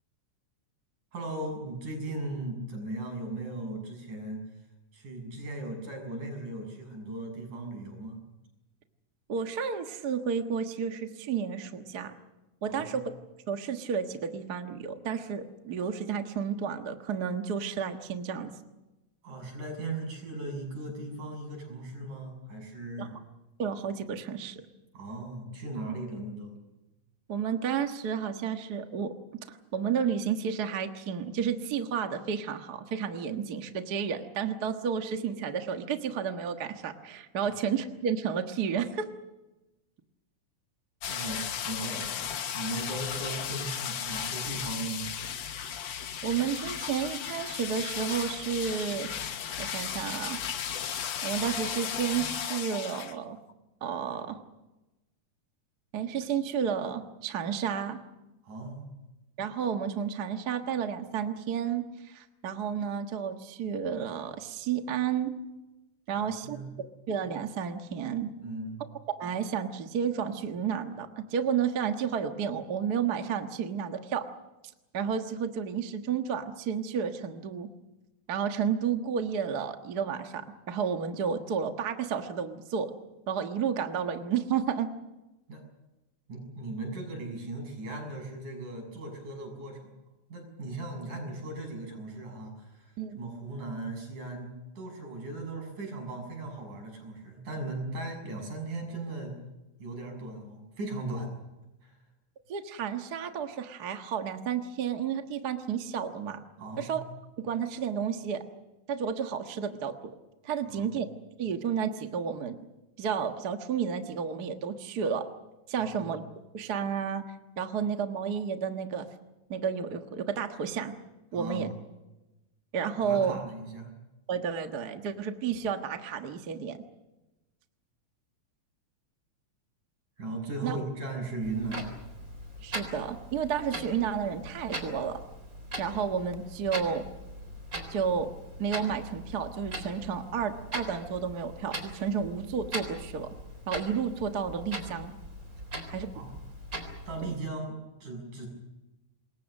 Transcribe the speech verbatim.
Hello，你最近怎么样？有没有之前去，之前有在国内的时候有去很多地方旅游吗？我上一次回国其实是去年暑假，我当时回国的时候是去了几个地方旅游，但是旅游时间还挺短的，可能就十来天这样子。啊，十来天是去了一个地方一个城市吗？还是去了好几个城市。哦，去哪里了呢都？我们当时好像是我我们的旅行其实还挺就是计划的非常好，非常的严谨，是个 J 人，但是到最后实行起来的时候，一个计划都没有赶上，然后全程变成了 P 人。哦，挺好的。你们都都去哪哪些地方了呢？我们之前一开始的时候是，我想想啊，我们当时是先去了，呃，哎，是先去了长沙，哦，然后我们从长沙待了两三天，然后呢就去了西安，然后哦，西安也西安，去了两三天。后面嗯，本来想直接转去云南的，结果呢，非常计划有变，我我没有买上去云南的票，然后最后就临时中转，先去了成都，然后成都过夜了一个晚上，然后我们就坐了八个小时的午座，然后一路赶到了云南。那你你们这个旅行体验的是这个坐车的过程吗？那你像你看你说这几个城市哈，什么湖南、西安，都是我觉得都是非常棒、非常好玩儿的城市。但你们待两三天真的有点儿短哦，非常短。我觉得长沙倒是还好，两三天，因为它地方挺小的嘛，它稍微哦逛一逛，它吃点东西，它主要就好吃的比较多。它的景点哦也就那几个，我们比较比较出名的那几个，我们也都去了，像什么哦玉山啊，然后那个毛爷爷的那个那个有有有个大头像，我们也，哦，然打卡了后，一下。对对对，这就是必须要打卡的一些点。然后最后那。一站是云南。是的，因为当时去云南的人太多了，然后我们就就没有买成票，就是全程二二等座都没有票，就全程无座坐过去了，然后一路坐到了丽江，还是哦，到丽江只只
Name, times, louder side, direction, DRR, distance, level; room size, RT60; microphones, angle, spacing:
voice 1, 1.1-4.4 4.9-8.2 12.7-13.0 19.2-23.1 24.9-26.6 37.4-37.6 41.1-45.1 58.4-58.9 66.1-66.7 68.4-68.8 85.5-85.6 86.3-89.9 90.3-99.4 99.8-101.3 101.8-102.0 106.6-107.0 110.6-110.9 115.8-116.1 121.3-121.8 123.0-123.9 130.2-131.9 145.7-146.3 147.1-147.8 148.0-148.5, right 2 dB, 75° right, 3 dB, 8.2 m, -38 dB
voice 2, 9.3-12.1 12.6-13.0 13.5-18.5 23.0-23.2 23.6-24.6 27.3-29.1 29.5-39.1 46.2-49.1 49.6-50.4 51.2-53.4 53.8-54.4 55.9-58.0 59.4-65.3 66.1-66.6 67.1-68.3 69.2-74.2 74.9-77.7 78.3-82.9 83.3-84.9 93.0-93.2 102.5-106.4 106.8-107.0 107.4-108.4 108.9-109.9 110.4-111.1 111.4-112.6 113.0-115.2 115.7-116.2 116.5-117.2 117.6-119.1 119.5-120.9 121.3-121.7 122.7-123.4 124.3-126.8 130.6-130.8 132.6-135.2 135.8-137.0 137.9-138.3 138.6-143.3 143.7-145.1 145.9-146.1 147.2-147.3, right 7 dB, 45° right, 6 dB, 1.3 m, -31 dB
sound 1, 41.0-53.2 53.5-53.6, left 8 dB, 70° left, 1.1 m, -35 dB
Clock, 131.4-147.4, right 1 dB, 25° right, 4.1 m, -41 dB
27.0 x 21.5 x 6.5 m, 1.0 s
omnidirectional pair, 3.6 m